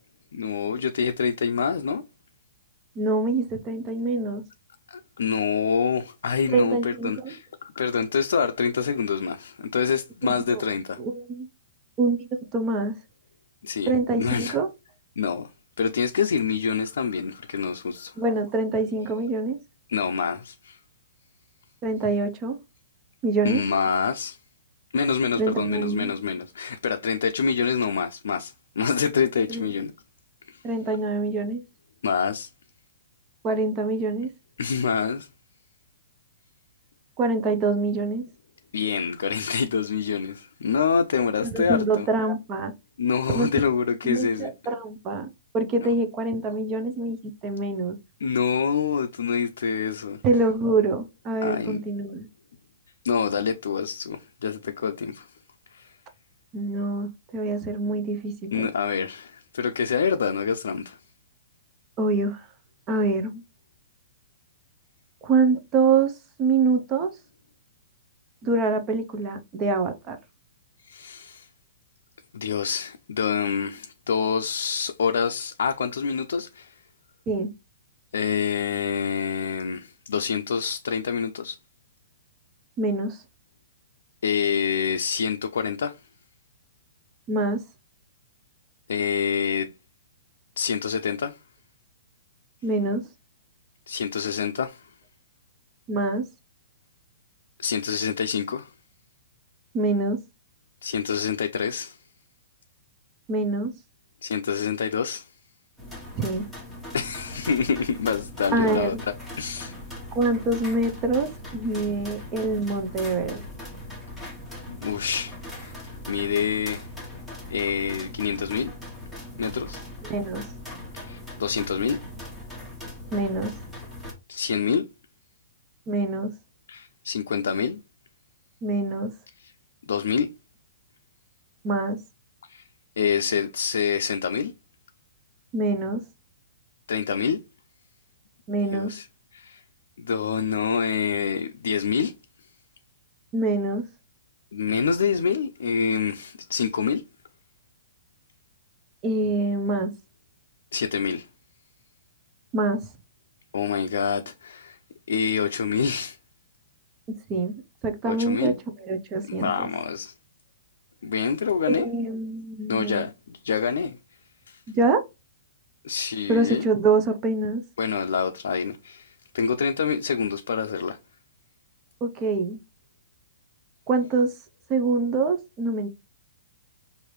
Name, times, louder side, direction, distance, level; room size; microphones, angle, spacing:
voice 1, 0.3-2.0 4.9-7.5 7.8-11.0 13.6-13.9 14.2-14.6 15.2-15.5 15.8-18.2 19.9-20.8 23.4-24.4 24.9-29.9 30.5-30.6 32.0-32.5 34.6-35.3 38.7-42.1 43.0-44.5 48.2-50.2 51.4-51.8 53.0-55.3 55.7-55.9 58.5-61.0 70.8-71.5 72.3-76.7 78.1-81.6 84.2-86.0 88.9-89.7 90.6-91.4 93.9-94.8 97.6-98.7 100.8-102.0 104.2-105.3 106.9-108.9 109.4-109.7 114.7-115.7 116.1-116.9 117.5-118.7 119.4-119.8 121.0-122.0 124.3-124.8 126.7-127.8 129.9-130.3 132.5-132.6 133.0-134.5 136.9-137.4 138.7-139.1 139.3-139.6 140.0-142.1 144.5-147.0 150.7-151.3 153.5-154.8 155.1-156.2 158.0-158.6 159.3-160.1 161.0-161.9 162.7-164.0 164.5-164.6 165.8-166.7 167.8-171.0, left 6 dB, 85° left, 0.4 m, -26 dB
voice 2, 3.0-4.4 6.5-7.4 10.2-10.6 11.0-11.5 12.0-12.9 13.9-14.7 18.2-19.6 21.8-22.6 23.2-23.6 25.4-26.1 29.5-29.7 30.6-31.6 33.4-34.3 37.2-38.3 41.4-42.7 43.3-43.5 44.0-48.0 50.2-52.3 56.5-58.7 62.0-62.4 62.9-63.4 65.2-66.1 66.4-67.1 68.4-70.2 77.3-77.5 82.8-83.2 87.3-87.6 92.6-93.1 95.9-96.2 99.7-100.2 103.3-103.7 106.1-106.5 108.5-109.0 110.1-113.4 120.0-120.4 123.1-123.5 125.9-126.3 128.6-129.1 131.6-132.0 135.5-136.0 138.5-138.9 143.3-143.8 149.0-149.9 152.5-152.8 157.1-159.7 161.7-163.1 164.7-165.0 166.3-167.6 172.0-172.6 173.9-174.3 174.7-175.9, right 3 dB, 25° right, 0.5 m, -25 dB
sound 1, 105.8-124.1, left 1 dB, 5° right, 1.1 m, -40 dB
4.7 x 2.5 x 3.0 m
hypercardioid pair, 160°, 0 cm